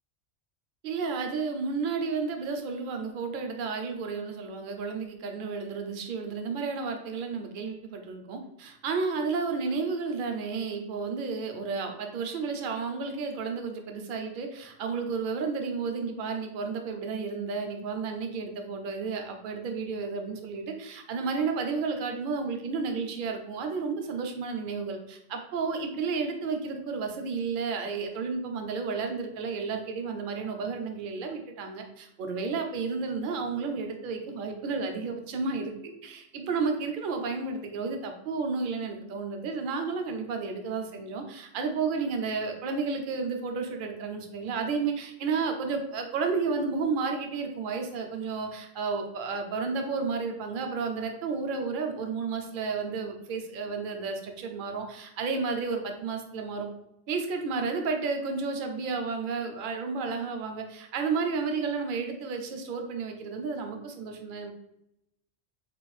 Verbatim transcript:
இல்ல. அது முன்னாடி வந்து அப்படிதான் சொல்லுவாங்க. ஃபோட்டோ எடுத்தா ஆயுள் குறையும்னு சொல்லுவாங்க. குழந்தைக்கு கண்ணு விழுந்துரும், திருஷ்டி விழுந்துரும். இந்த மாதிரியான வார்த்தைகள்லாம் நம்ம கேள்விப்பட்டுருக்கோம். ஆனா, அதெல்லாம் ஒரு நினைவுகள் தானே! இப்போ வந்து ஒரு பத்து வருஷம் கழிச்சு அவங்களுக்கே குழந்தை கொஞ்சம் பெருசாயிட்டு, அவங்களுக்கு ஒரு விவரம் தெரியும்போது, "இங்க பாரு நீ பொறந்தப்ப இப்படிதான் இருந்த. நீ பொறந்த அன்னைக்கு எடுத்த ஃபோட்டோ இது. அப்ப எடுத்த வீடியோ இது." அப்படின்னு சொல்லிட்டு, அந்த மாதிரியான பதிவுகள காட்டும்போது அவங்களுக்கு இன்னும் நெகிழ்ச்சியா இருக்கும். அது ரொம்ப சந்தோஷமான நினைவுகள். அப்போ இப்படிலாம் எடுத்து வைக்கிறதுக்கு ஒரு வசதி இல்ல. அ தொழில்நுட்பம் அந்த அளவு வளர்ந்திருக்கல. எல்லார்கிட்டயும் அந்த மாதிரியான உபகரணங்கள் எல்லாம் விட்டுட்டாங்க. ஒரு வேள அப்ப இருந்திருந்தா, அவங்களும் எடுத்து வைக்க வாய்ப்புகள் அதிகபட்சமா இருக்கு. இப்ப நமக்கு இருக்கு நம்ம பயன்படுத்திக்கிறோம். இது தப்பு ஒண்ணும் இல்லன்னு எனக்கு தோணுது. நாங்களும் கண்டிப்பா அத எடுக்க தான் செஞ்சோம். அது போக நீங்க அந்த குழந்தைகளுக்கு வந்து ஃபோட்டோ ஷூட் எடுக்குறாங்கன்னு சொன்னீங்கல்ல, அதையுமே ஏன்னா கொஞ்சம் அ குழந்தைங்க வந்து முகம் மாறிக்கிட்டே இருக்கும். வயசு கொஞ்சம் அ ப பொறந்தப்போ ஒரு மாரி இருப்பாங்க. அப்புறம் அந்த ரத்தம் ஊற ஊற ஒரு மூணு மாசத்துல வந்து ஃபேஸ் வந்து அந்த ஸ்ட்ரக்சர் மாறும். அதே மாதிரி ஒரு பத்து மாசத்துல மாறும். ஃபேஸ் கட் மாறாது. பட் கொஞ்சம் சப்பி ஆவாங்க. அ ரொம்ப அழகாவாங்க. அந்த மாரி மெமரிகள்லாம் நம்ம எடுத்து வச்சு ஸ்டோர் பண்ணி வைக்கிறது வந்து அது நமக்கும் சந்தோஷம் தான்.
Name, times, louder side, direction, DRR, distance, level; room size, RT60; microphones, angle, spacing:
voice 1, 0.8-56.7 57.1-64.5, right 4 dB, 55° right, 4 dB, 0.7 m, -32 dB
4.3 x 2.5 x 3.1 m, 0.85 s
omnidirectional pair, 1.1 m